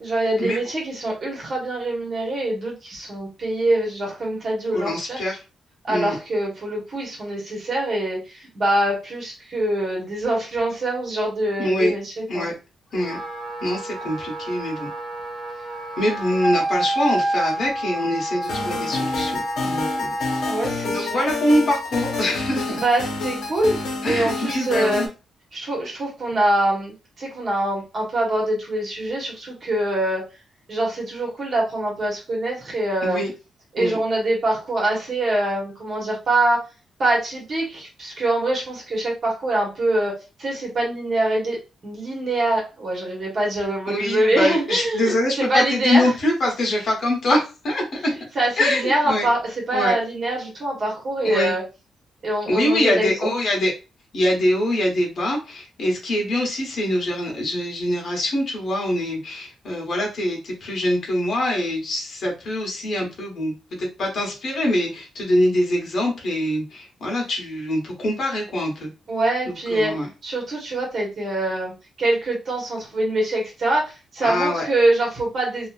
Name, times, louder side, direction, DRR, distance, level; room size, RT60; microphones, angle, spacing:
voice 1, 0.0-5.2 5.8-12.5 20.4-21.2 22.8-25.0 25.5-30.2 30.7-33.2 33.7-36.7 37.0-40.1 40.4-41.6 41.8-46.0 48.3-51.6 52.2-53.3 69.1-69.9 70.2-71.7 72.0-75.7, right 1 dB, 40° right, -2 dB, 1.1 m, -24 dB
voice 2, 4.7-5.4 5.9-6.2 11.6-11.9 12.3-12.5 12.9-13.2 13.6-14.9 16.0-20.1 20.8-22.8 24.0-25.1 33.0-33.3 33.8-34.0 43.9-48.1 48.6-49.3 49.7-49.9 51.2-51.5 52.5-53.7 54.1-63.5 63.8-68.9 69.4-70.1 74.2-74.7, left 1 dB, 50° left, -1 dB, 1.0 m, -24 dB
Wind instrument woodwind instrument, 12.9-20.6, right 1 dB, 5° left, 0.6 m, -28 dB
sound 1, 18.4-25.1, left 3 dB, 85° left, 0.8 m, -28 dB
2.8 x 2.5 x 2.3 m, 0.31 s
wide cardioid pair, 165°, 0 cm